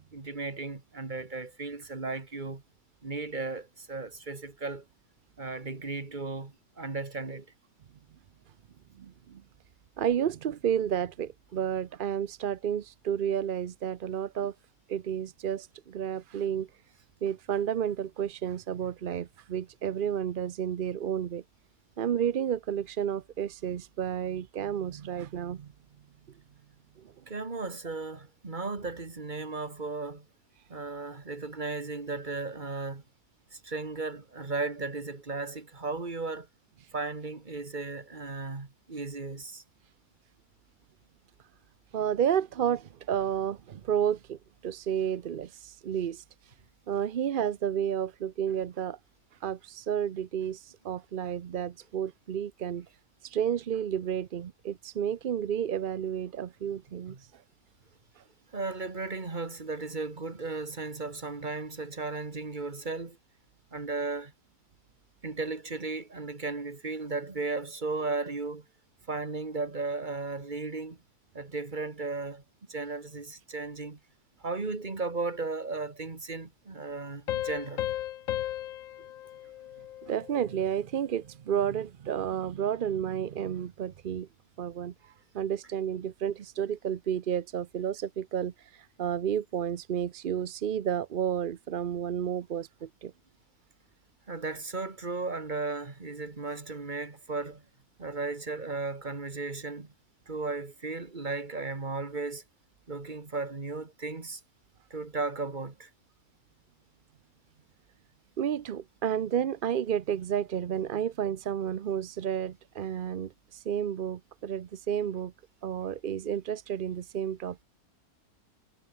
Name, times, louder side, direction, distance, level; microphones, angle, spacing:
voice 1, 0.1-2.6 3.0-4.9 5.4-7.5 27.3-30.3 30.7-33.0 33.5-36.5 36.9-39.6 57.1-57.2 58.5-63.2 63.7-64.3 65.2-68.6 69.1-71.0 71.3-72.4 72.7-74.0 74.4-77.8 94.3-97.6 98.0-99.9 100.3-102.4 102.9-104.4 104.9-105.9, right 3 dB, 30° right, 2.2 m, -35 dB
voice 2, 9.0-9.4 10.0-14.5 14.9-16.7 17.2-21.4 22.0-25.7 27.0-27.1 41.9-46.2 46.9-49.0 49.4-52.9 53.2-57.4 58.2-58.3 80.1-84.3 84.6-93.1 108.4-115.3 115.6-117.6, right 9 dB, 55° right, 0.6 m, -31 dB
sound 1, 77.3-80.6, left 13 dB, 65° left, 1.0 m, -35 dB
omnidirectional pair, 1.6 m